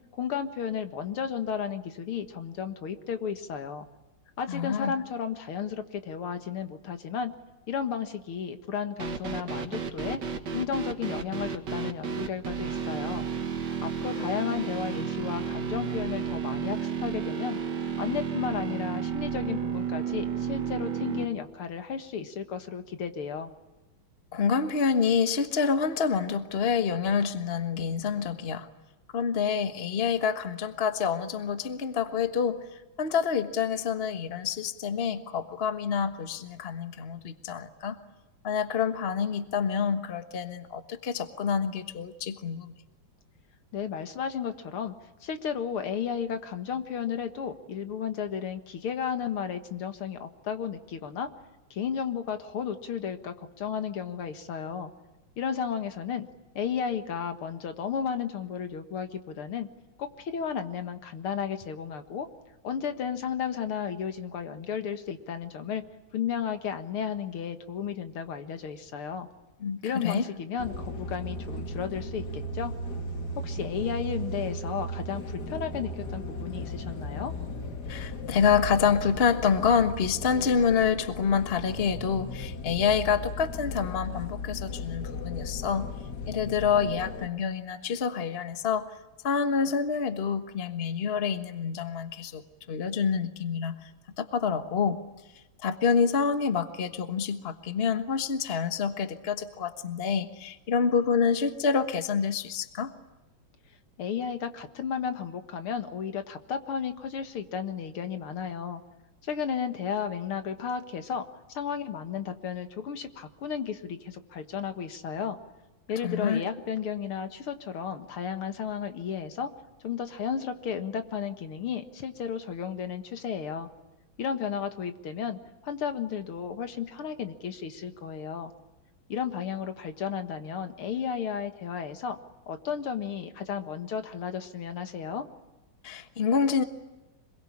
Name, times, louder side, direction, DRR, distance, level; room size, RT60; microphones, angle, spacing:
voice 1, 0.2-3.9 4.4-7.3 7.7-10.2 10.5-13.3 13.8-17.6 18.0-23.5 43.7-44.9 45.2-51.3 51.7-54.9 55.4-56.3 56.6-59.7 60.0-62.3 62.6-65.8 66.1-69.3 69.8-72.7 73.4-77.3 104.0-108.8 109.2-111.2 111.5-115.4 115.9-119.5 119.8-123.7 124.2-128.5 129.1-132.2 132.5-135.3, left 7 dB, 80° left, 8 dB, 2.5 m, -33 dB
voice 2, 4.5-4.9 24.3-28.7 29.1-38.0 38.4-42.7 69.6-70.3 77.9-85.9 86.3-89.0 89.2-92.4 92.7-93.8 94.2-95.0 95.6-102.9 116.0-116.4 135.8-136.6, left 6 dB, 30° left, 9 dB, 1.4 m, -27 dB
sound 1, 9.0-21.3, right 7 dB, 55° right, 2.3 m, -32 dB
sound 2, 70.6-87.3, left 1 dB, 50° left, 2.4 m, -36 dB
26.0 x 22.5 x 9.8 m, 1.1 s
omnidirectional pair, 2.4 m